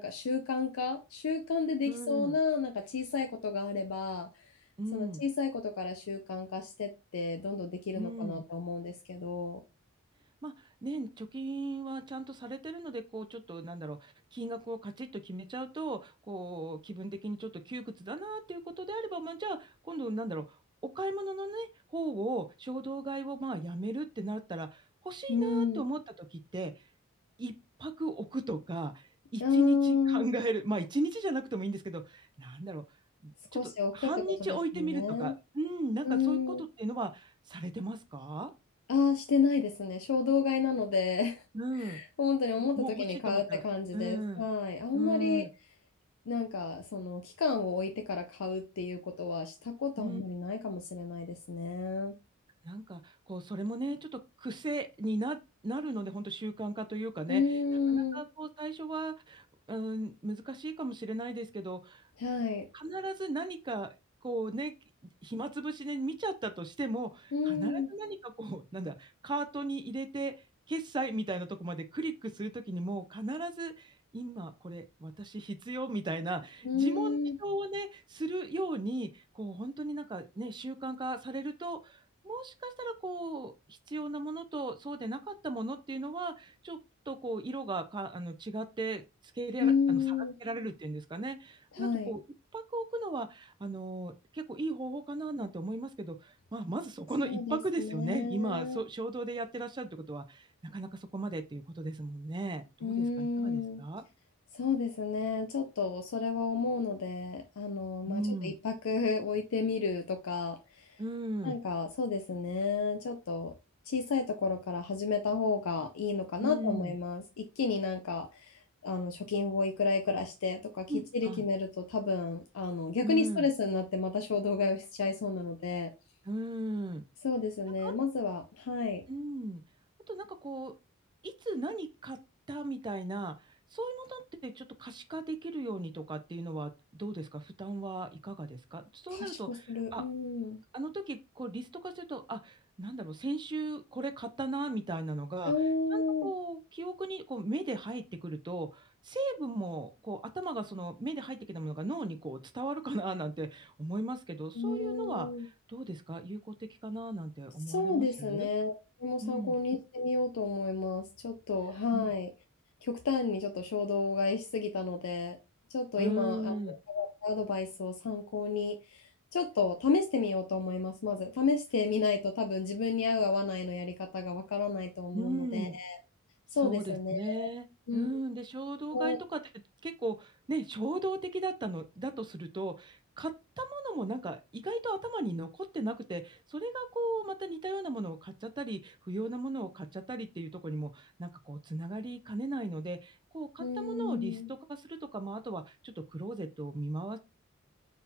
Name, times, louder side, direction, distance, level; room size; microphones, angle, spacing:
voice 1, 0.0-4.5 4.9-9.6 25.3-25.8 29.4-30.3 33.5-34.1 34.4-35.3 36.0-36.6 38.9-41.4 41.8-45.4 46.3-52.2 57.3-58.2 62.2-62.7 67.3-67.9 76.6-77.4 89.6-90.3 91.7-92.1 97.2-98.8 102.8-103.8 104.5-111.0 111.4-113.5 113.9-125.9 127.2-129.0 139.1-140.6 145.4-146.3 154.6-155.5 157.7-158.7 159.0-162.3 162.8-165.4 165.7-176.0 176.5-177.5 177.9-178.1 178.9-179.2 193.6-194.5, left 4 dB, 75° left, 0.5 m, -31 dB
voice 2, 1.8-2.4 4.8-5.2 7.9-8.4 10.4-10.5 10.8-20.6 20.8-26.7 27.4-27.5 27.8-32.8 33.2-36.4 36.8-38.5 41.5-42.0 42.8-43.6 43.9-44.4 44.9-45.5 50.0-50.2 52.6-57.4 57.9-62.0 62.7-63.9 64.2-64.7 65.2-70.3 70.7-86.8 87.1-89.0 89.4-90.0 90.4-92.2 92.5-104.0 108.1-108.5 111.0-111.6 116.4-116.9 120.9-121.4 123.0-123.5 126.3-127.0 127.8-127.9 129.1-129.6 130.1-130.7 131.2-132.2 132.5-133.3 133.7-136.7 137.0-140.0 140.7-145.5 145.9-155.3 155.7-156.5 156.8-158.5 159.2-159.5 161.9-162.1 166.0-166.7 175.1-175.8 176.6-177.7 177.9-179.4 179.8-183.3 183.6-197.2, right 2 dB, 20° right, 0.4 m, -37 dB
4.1 x 4.0 x 2.7 m
head